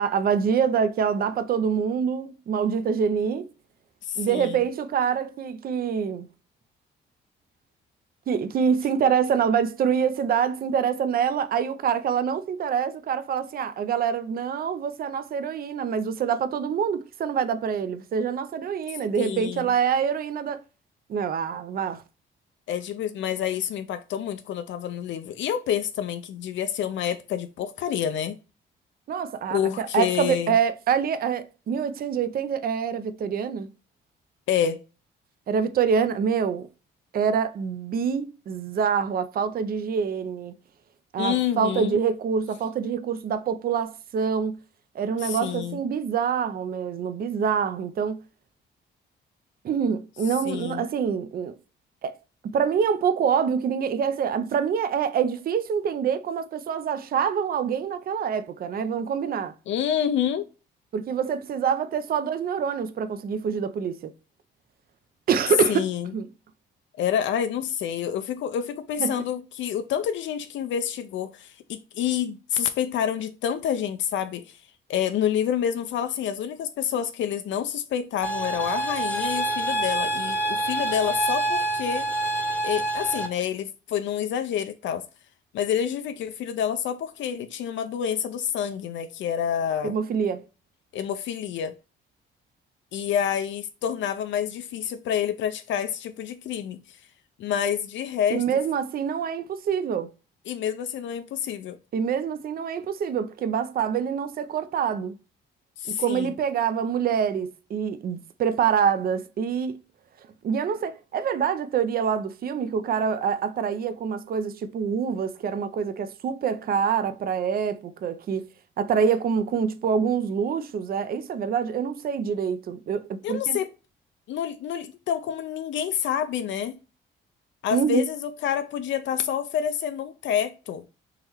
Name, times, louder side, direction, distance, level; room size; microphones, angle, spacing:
voice 1, 0.0-3.5 4.2-6.3 8.3-20.6 21.1-22.0 29.1-33.7 35.5-36.7 37.1-40.5 41.1-44.6 44.9-48.2 49.6-51.6 52.0-52.1 52.5-59.5 60.9-64.1 65.3-65.9 66.1-66.3 69.0-69.2 89.8-90.5 98.3-100.1 101.9-105.2 105.9-109.8 110.4-118.5 118.8-123.6 127.7-128.0, right 7 dB, 50° right, 0.5 m, -26 dB
voice 2, 4.0-4.6 19.2-19.7 22.7-28.4 29.5-30.6 34.5-34.8 41.2-42.0 45.2-45.8 50.4-50.9 59.7-60.5 65.7-66.2 67.0-74.6 74.9-82.1 82.6-85.0 85.5-89.9 90.9-91.7 92.9-96.8 97.4-98.4 100.5-101.8 105.8-106.3 123.2-123.7 124.3-126.8 127.6-130.9, left 9 dB, 70° left, 0.4 m, -28 dB
sound 1, 78.2-83.3, right 2 dB, 10° left, 0.9 m, -27 dB
3.7 x 3.0 x 3.0 m
cardioid pair, 90°, 20 cm